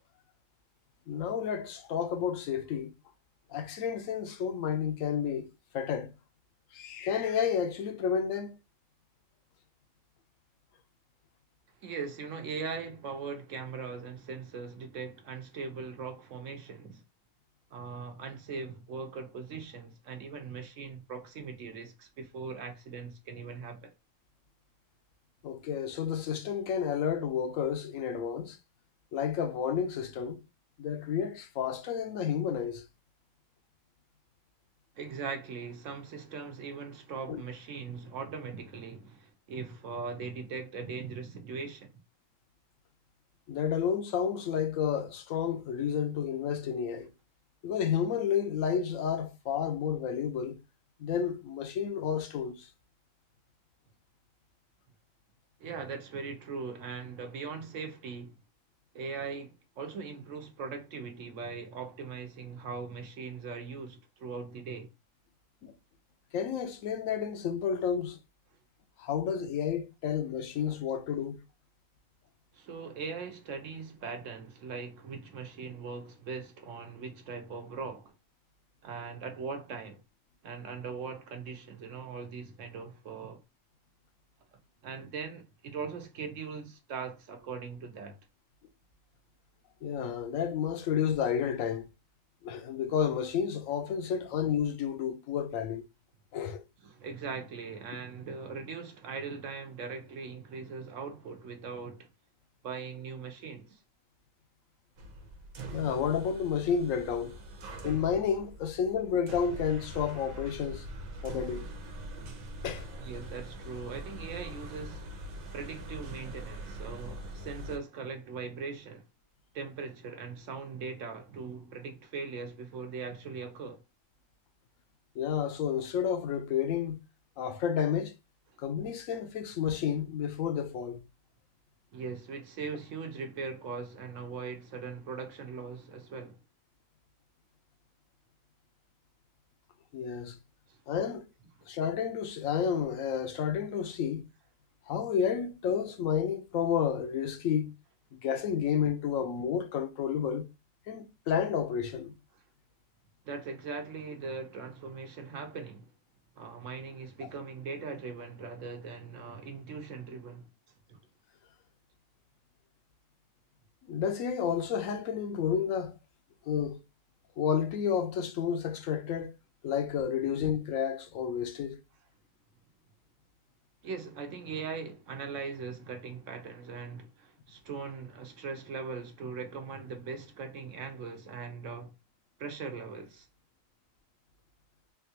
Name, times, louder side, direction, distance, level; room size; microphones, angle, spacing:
voice 1, 1.1-2.9 3.5-5.5 5.7-6.1 6.7-8.5 25.4-28.6 29.1-30.4 30.8-32.8 37.3-37.4 43.5-47.1 47.6-50.6 51.0-52.7 65.6-65.7 66.3-68.2 69.0-71.4 89.8-91.9 92.4-95.8 96.3-96.6 105.7-107.4 107.8-110.9 111.2-111.7 112.6-112.9 125.2-127.0 127.4-128.1 128.6-131.0 139.9-140.4 140.9-141.2 141.7-144.2 144.9-147.7 148.1-150.5 150.9-152.1 163.9-165.9 166.5-166.8 167.4-169.3 169.6-171.8, left 8 dB, 75° left, 0.9 m, -31 dB
voice 2, 11.8-17.0 17.7-23.9 35.0-41.9 55.6-58.3 58.9-64.9 72.5-78.1 78.8-80.0 80.4-83.4 84.8-88.2 96.8-102.1 102.6-103.8 113.0-115.1 115.5-119.1 119.5-123.8 128.5-128.6 131.9-136.4 140.7-140.8 152.3-152.4 153.2-155.9 156.4-160.5 160.9-161.0 173.8-181.9 182.4-183.3, right 5 dB, 70° right, 1.0 m, -40 dB
sound 1, 105.0-117.8, right 1 dB, 90° right, 1.2 m, -43 dB
3.4 x 2.3 x 2.7 m
omnidirectional pair, 1.4 m